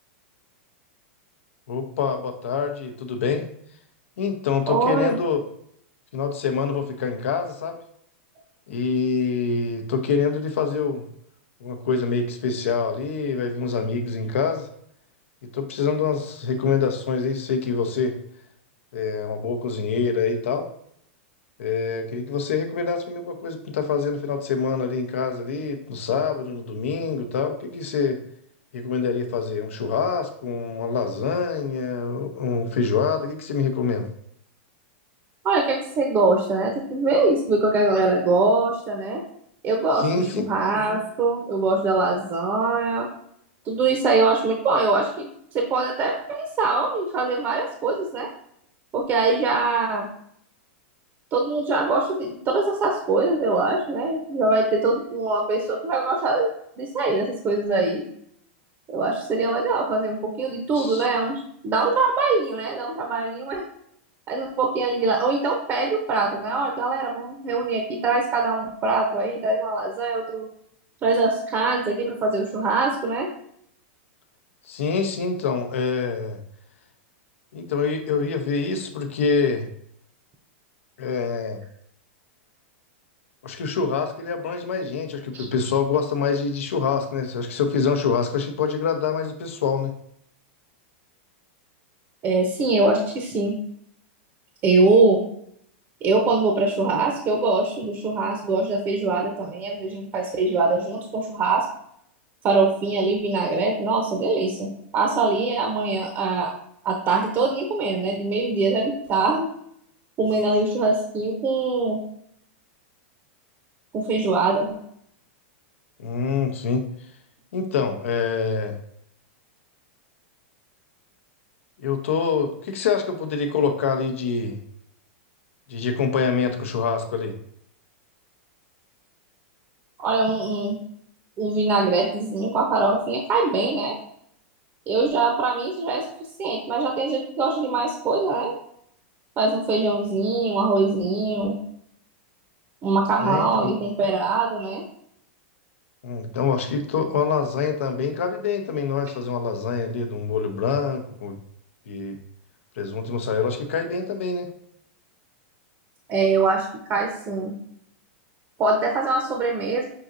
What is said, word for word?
Opa, boa tarde, tudo bem? Então, tô Oi, querendo, final de semana eu vou ficar em casa, sabe? E tô querendo de fazer o- uma coisa meio que especial ali, vai vir uns amigos em casa. E tô precisando de umas recomendações aí, sei que você é uma boa cozinheira aí e tal. É, queria que você recomendasse pra mim alguma coisa pra estar fazendo no final de semana ali em casa, ali, no sábado, no domingo e tal. O que que você recomendaria fazer? Um churrasco, uma lasanha, um feijoada? O que que você me recomenda? olha, o que é que você gosta, né? Tem que ver isso, ver o que a galera gosta, né? Eu gosto do Sim, sim. churrasco, eu gosto da lasanha, tudo isso aí eu acho muito bom. Eu acho que você pode até pensar ó, em fazer várias coisas, né? Porque aí já todo mundo já gosta de todas essas coisas, eu acho, né? Já vai ter toda uma pessoa que vai gostar disso aí, dessas coisas aí. Eu acho que seria legal fazer um pouquinho de tudo, né? Um- Dá um trabalhinho, né? Dá um trabalhinho, mas faz um pouquinho ali de lá. Ou então pede o prato, né? Ó, galera, vamos reunir aqui, traz cada um um prato aí, traz uma lasanha, outro traz as carnes aqui para fazer o churrasco, né? Sim, sim, então. é, Então eu, eu ia ver isso porque é, acho que o churrasco ele abrange mais gente. Acho que o pessoal gosta mais de, de churrasco, né? Acho que se eu fizer um churrasco, acho que pode agradar mais o pessoal, né? É, sim, eu acho que sim. Eu, eu quando vou para churrasco, eu gosto do churrasco, gosto da feijoada também. Às vezes a gente faz feijoada junto com churrasco, farofinha ali, vinagrete, nossa, delícia. Passa ali amanhã, a, a tarde todinha comendo, né? De meio-dia até de tarde, comendo ali o churrasquinho com, com feijoada. Hum, sim. Então, é, eu tô. O que que você acha que eu poderia colocar ali de, de, de acompanhamento com o churrasco ali? Olha, um, um, um vinagretezinho com a farofinha cai bem, né? Eu já, pra mim, isso já é suficiente, mas já tem gente que gosta de mais coisa, né? Faz um feijãozinho, um arrozinho, um É, macarrão ali então. temperado, né? hum, Então, acho que to- uma lasanha também cabe bem também. Nós fazer uma lasanha ali de um molho branco com- e presunto e mussarela, acho que cai bem também, né? É, eu acho que cai sim. Pode até fazer uma sobremesa.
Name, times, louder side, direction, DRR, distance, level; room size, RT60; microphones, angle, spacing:
voice 1, 1.7-3.5 4.2-5.4 6.1-7.8 8.7-11.1 11.6-14.7 15.5-18.2 18.9-20.7 21.6-28.2 28.7-34.1 39.9-40.5 60.7-61.1 74.6-76.4 77.5-79.7 81.0-81.6 83.4-89.9 116.0-116.9 117.5-118.8 121.8-124.6 125.7-127.4 143.2-143.7 146.0-151.4 151.9-152.2 152.8-154.5, left 5 dB, 80° left, 6 dB, 0.6 m, -25 dB
voice 2, 4.7-5.2 35.4-39.2 39.6-40.1 40.5-43.1 43.7-45.3 45.5-48.3 48.9-50.0 51.3-56.5 56.8-58.0 58.9-63.6 64.3-70.5 71.0-73.3 85.3-85.5 92.2-93.5 94.6-95.2 96.0-101.6 102.4-106.5 106.8-109.5 110.2-112.0 113.9-114.7 130.0-130.8 131.4-133.9 134.9-136.0 136.4-138.6 139.4-141.6 142.8-144.8 156.1-157.5 158.6-159.9, right 3 dB, 30° right, 2 dB, 0.6 m, -23 dB
5.6 x 2.6 x 2.5 m, 0.70 s
hypercardioid pair, 130°, 7 cm